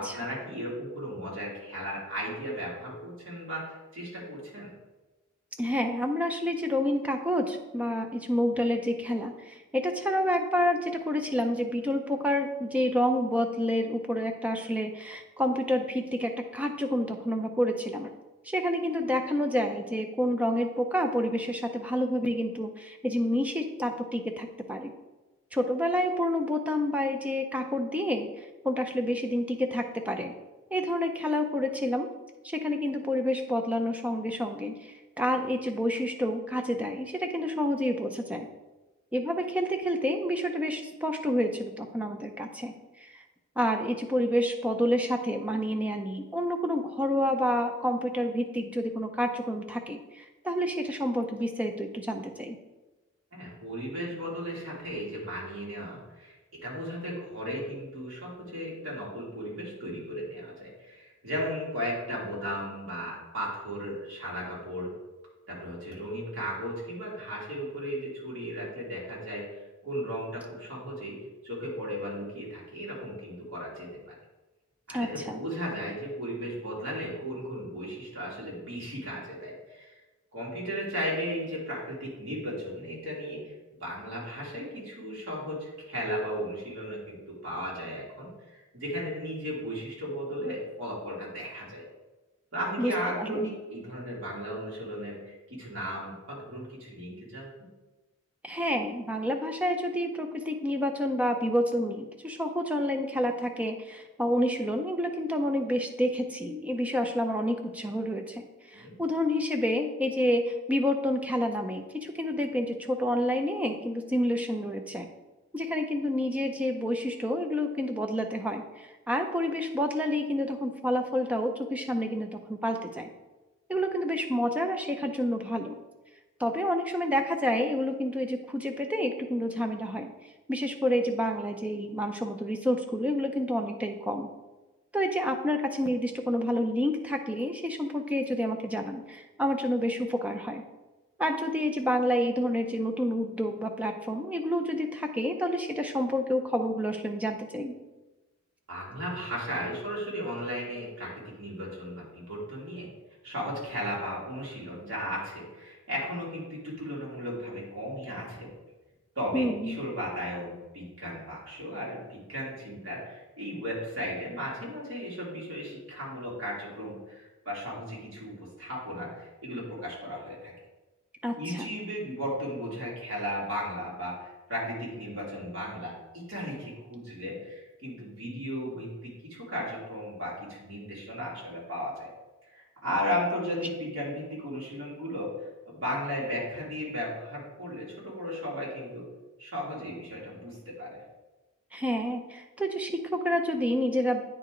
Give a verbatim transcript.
বাচ্চারা কি এরকম কোনো মজার খেলার আইডিয়া ব্যবহার করছেন বা চেষ্টা করছেন? হ্যাঁ, আমরা আসলে এই যে রঙিন কাগজ বা এই যে মুগ ডালের যে খেলা, এটা ছাড়াও একবার যেটা করেছিলাম যে বিটল পোকার যে রং বদলের উপরে একটা আসলে কম্পিউটার ভিত্তিক একটা কার্যক্রম তখন আমরা করেছিলাম। সেখানে কিন্তু দেখানো যায় যে কোন রঙের পোকা পরিবেশের সাথে ভালোভাবে কিন্তু এই যে মিশে তারপর টিকে থাকতে পারে। ছোটবেলায় পুরোনো বোতাম বা এই যে কাঁকড় দিয়ে কোনটা আসলে বেশি দিন টিকে থাকতে পারে, এই ধরনের খেলাও করেছিলাম। সেখানে কিন্তু পরিবেশ বদলানোর সঙ্গে সঙ্গে কার এই যে বৈশিষ্ট্য কাজে দেয় সেটা কিন্তু সহজেই বোঝা যায়। এভাবে খেলতে খেলতে বিষয়টা বেশ স্পষ্ট হয়েছিল তখন আমাদের কাছে। আর এই যে পরিবেশ বদলের সাথে মানিয়ে নেওয়া নিয়ে অন্য কোনো ঘরোয়া বা কম্পিউটার ভিত্তিক যদি কোনো কার্যক্রম থাকে, তাহলে সেটা সম্পর্কে বিস্তারিত একটু জানতে চাই। হ্যাঁ, পরিবেশ বদলের সাথে এই যে মানিয়ে নেওয়া, এটা বোঝাতে ঘরে কিন্তু সহজে একটা নকল পরিবেশ তৈরি করে নেওয়া যায়। যেমন কয়েকটা বোতাম বা পাথর, সাদা কাপড়, তারপরে হচ্ছে রঙিন কাগজ কিংবা ঘাসের উপরে এই যে ছড়িয়ে রাখলে দেখা যায় কোন রংটা খুব সহজেই চোখে পড়ে বা লুকিয়ে থাকে, এরকম কিন্তু করা যেতে পারে। আর এতে আচ্ছা। বোঝা যায় যে পরিবেশ বদলালে কোন কোন বৈশিষ্ট্য আসলে বেশি কাজে দেয়। কম্পিউটারে চাইলে এই যে প্রাকৃতিক নির্বাচন এটা নিয়ে বাংলা ভাষায় কিছু সহজ খেলা বা অনুশীলনও কিন্তু পাওয়া যায় এখন, যেখানে নিজে বৈশিষ্ট্য বদলে ফলাফলটা দেখা যায়। তো আপনি কি বুঝতে পারলাম। আগ্রহী এই ধরনের বাংলা অনুশীলনের কিছু নাম বা ধরুন কিছু লিঙ্ক জানতে? হ্যাঁ, বাংলা ভাষায় যদি প্রাকৃতিক নির্বাচন বা বিবর্তন নিয়ে কিছু সহজ অনলাইন খেলা থাকে বা অনুশীলন, এগুলো কিন্তু আমি অনেক বেশ দেখেছি। এ বিষয়ে আসলে আমার অনেক উৎসাহ রয়েছে। হুম, উদাহরণ হিসেবে এই যে বিবর্তন খেলা নামে কিছু কিন্তু দেখবেন যে ছোট অনলাইনে কিন্তু সিমুলেশন রয়েছে। যেখানে কিন্তু নিজের যে বৈশিষ্ট্য এগুলো কিন্তু বদলাতে হয়। আর পরিবেশ বদলালেই কিন্তু তখন ফলাফলটাও চোখের সামনে কিন্তু তখন পাল্টে যায়। এগুলো কিন্তু বেশ মজার আর শেখার জন্য ভালো। তবে অনেক সময় দেখা যায় এগুলো কিন্তু এই যে খুঁজে পেতে একটু কিন্তু ঝামেলা হয়। বিশেষ করে এই যে বাংলায় যে এই মানসম্মত রিসোর্স গুলো এগুলো কিন্তু অনেকটাই কম। তো এই যে আপনার কাছে নির্দিষ্ট কোনো ভালো লিঙ্ক থাকলে সে সম্পর্কে যদি আমাকে জানান, আমার জন্য বেশ উপকার হয়। আর যদি এই যে বাংলায় এই ধরনের যে নতুন উদ্যোগ বা প্ল্যাটফর্ম এগুলো যদি থাকে, তাহলে সেটা সম্পর্কেও খবরগুলো আসলে আমি জানতে চাই। বাংলা ভাষায় সরাসরি অনলাইনে প্রাকৃতিক নির্বাচন বা বিবর্তন নিয়ে সহজ খেলা বা অনুশীলন যা আছে এখনো কিন্তু একটু তুলনামূলকভাবে কমই আছে। তবে হুম। কিশোর বাতায়ন, বিজ্ঞান বাক্স আর বিজ্ঞান চিন্তার এই ওয়েবসাইটে মাঝে মাঝে এসব বিষয়ে শিক্ষামূলক কার্যক্রম বা সহজে কিছু উপস্থাপনা এগুলো প্রকাশ করা হয়ে থাকে। আচ্ছা। ইউটিউবে বিবর্তন বোঝার খেলা বাংলা বা প্রাকৃতিক নির্বাচন বাংলা এটা লিখে খুঁজলে কিন্তু ভিডিও ভিত্তিক কিছু কার্যক্রম বা কিছু নির্দেশনা আসলে পাওয়া যায়। আর আন্তর্জাতিক বিজ্ঞান ভিত্তিক অনুশীলনগুলো বাংলায় ব্যাখ্যা দিয়ে ব্যবহার করলে ছোট বড় সবাই কিন্তু সহজেই বিষয়টা বুঝতে পারে। হ্যাঁ, তো এই যে শিক্ষকরা যদি নিজেরা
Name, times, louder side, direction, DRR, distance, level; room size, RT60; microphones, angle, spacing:
voice 1, 0.0-4.7 53.3-56.4 56.6-64.9 65.5-69.4 69.8-71.2 71.4-74.1 74.9-79.9 80.3-83.5 83.8-91.8 92.5-97.5 108.7-108.9 148.7-152.9 153.2-158.5 159.1-170.5 171.3-182.1 182.5-185.3 185.6-189.0 189.4-191.0, equal, 65° right, -5 dB, 2.7 m, -35 dB
voice 2, 5.6-18.1 18.4-24.9 25.5-30.3 30.7-32.1 32.4-38.5 39.1-43.2 43.6-52.6 74.9-75.4 92.8-92.9 93.2-93.5 98.4-108.5 108.7-115.1 115.5-123.1 123.7-125.8 126.4-130.1 130.5-134.3 134.9-140.6 141.2-147.7 159.3-159.8 171.2-171.7 191.7-194.2, equal, 5° right, 4 dB, 0.5 m, -29 dB
9.0 x 4.7 x 3.8 m, 1.1 s
head